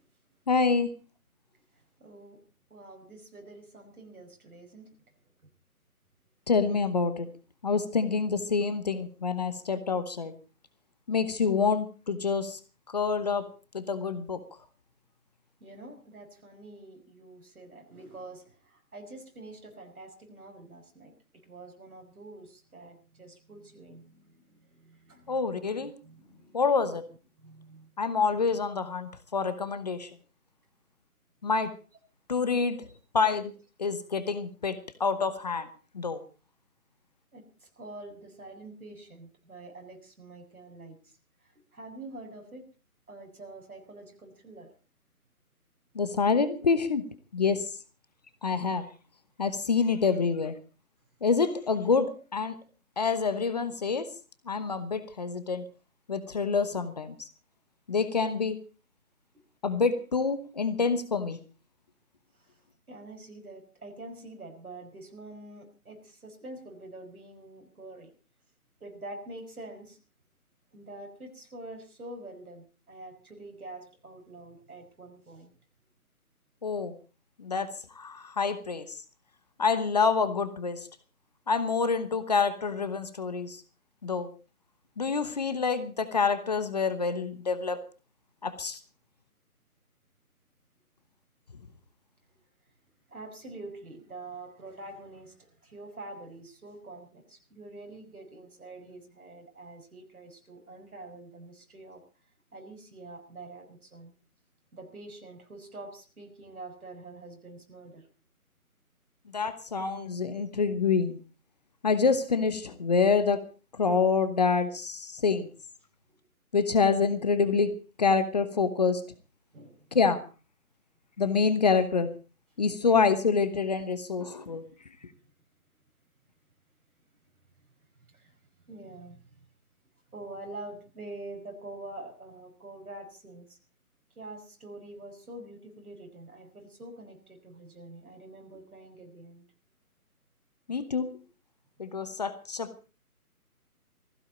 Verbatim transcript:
Hi. Oh, wow, this weather is something else today, isn't it? Tell me about it. I was thinking the same thing when I stepped outside. Makes you want to just curl up with a good book. You know, that's funny you say that because I just finished a fantastic novel last night. It was one of those that just pulls you in. Oh, really? What was it? I'm always on the hunt for recommendation. My to read pile is getting bit out of hand, though. It's called The Silent Patient by Alex Michaelides. Have you heard of it? Uh, it's a psychological thriller. The Silent Patient? Yes, I have. I've seen it everywhere. Is it a good and as everyone says, I'm a bit hesitant with thrillers sometimes. They can be a bit too intense for me. And I see that. I can see that, but this one, it's suspenseful without being gory. If that makes sense, the twists were so well done. I actually gasped out loud at one point. Oh, that's high praise. I love a good twist. I'm more into character driven stories, though. Do you feel like the characters were well developed? Abs- Absolutely, the protagonist Theo Faber is so complex. You really get inside his head as he tries to unravel the mystery of Alicia Berenson, the patient who stopped speaking after her husband's murder. that sounds intriguing. I just finished Where the Crawdads Sings, which has incredibly character focused. Kya, the main character, is so isolated and resourceful. Yeah. Oh, I loved where the Kova, uh, Kovrat sings. Kya's story was so beautifully written. I felt so connected to her journey. I remember crying at the end. Me too. It was such a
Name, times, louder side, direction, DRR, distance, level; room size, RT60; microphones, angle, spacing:
voice 1, 0.5-0.9 6.5-7.3 7.6-10.3 11.1-12.6 12.9-13.5 13.7-14.4 25.3-25.9 26.5-27.0 28.0-30.1 31.4-31.7 32.3-32.8 33.1-33.5 33.8-35.7 35.9-36.2 45.9-47.0 47.3-47.7 48.4-48.8 49.4-50.5 51.2-52.1 52.3-52.6 53.0-54.1 54.5-55.6 56.1-57.3 57.9-58.6 59.6-61.4 76.6-76.9 77.4-77.7 77.9-79.0 79.6-80.8 81.5-83.6 84.0-84.3 85.0-87.8 88.4-88.8 109.3-111.2 111.8-113.4 113.8-115.5 116.5-117.7 118.0-119.0 119.9-120.2 121.2-122.1 122.6-124.6 140.7-141.1 141.8-142.7, left 5 dB, 25° left, 12 dB, 1.0 m, -27 dB
voice 2, 2.0-2.4 2.7-4.9 15.6-21.1 21.4-26.6 27.4-27.9 32.7-32.9 37.3-41.2 41.4-42.6 43.1-44.7 62.4-62.6 62.9-68.1 68.8-70.0 70.7-75.5 93.1-102.0 102.5-104.1 104.7-108.1 119.5-119.9 128.1-128.4 128.7-129.5 130.1-133.6 134.2-139.5, right 2 dB, 70° right, 3 dB, 5.5 m, -46 dB
19.0 x 15.5 x 4.2 m, 0.35 s
figure-of-eight pair, 155°, 45 cm